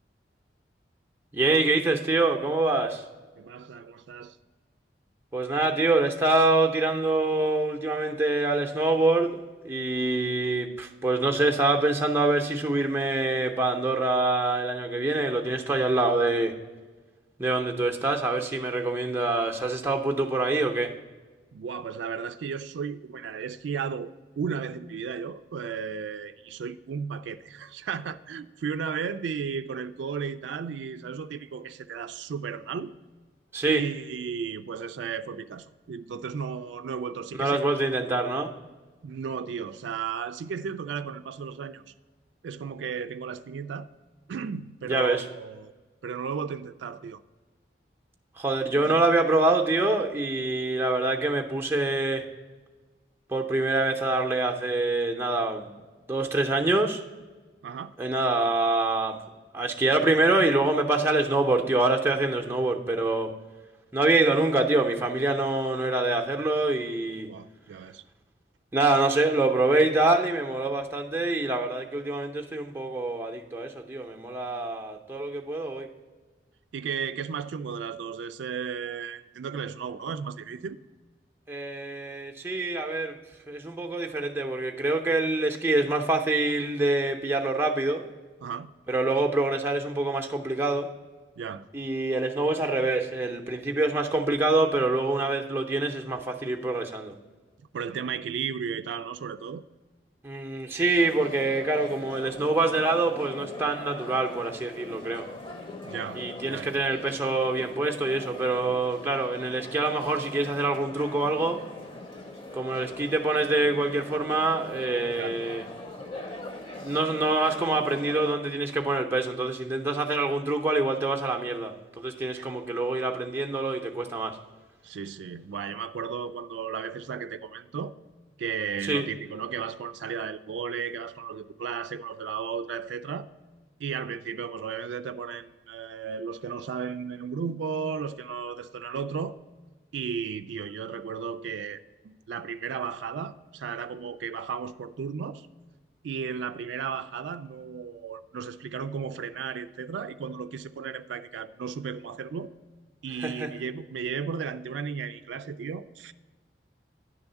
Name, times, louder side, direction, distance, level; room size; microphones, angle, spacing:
voice 1, 1.3-3.0 5.3-16.5 17.4-20.9 33.5-33.8 37.4-38.5 44.9-45.2 48.4-52.2 53.3-55.7 56.1-57.0 58.0-59.2 59.5-63.3 63.9-67.3 68.7-75.9 81.5-83.1 83.5-88.0 88.9-90.9 91.7-97.1 100.2-105.3 106.2-111.6 112.5-115.6 116.8-124.4 128.8-129.0 153.2-153.5, right 2 dB, 15° right, 0.6 m, -25 dB
voice 2, 3.4-4.4 21.5-32.9 33.7-37.9 39.0-41.9 42.4-43.9 44.3-45.7 46.0-47.2 48.7-49.0 57.6-57.9 67.3-68.0 76.7-80.8 88.4-88.7 91.4-91.7 97.7-99.6 105.8-106.9 115.2-115.4 122.3-122.5 124.8-127.9 128.4-133.3 133.8-139.4 139.9-145.5 146.0-152.5 153.0-156.1, right 6 dB, 85° right, 0.3 m, -34 dB
sound 1, 101.0-118.3, left 2 dB, 30° left, 0.8 m, -41 dB
10.5 x 3.5 x 6.7 m
head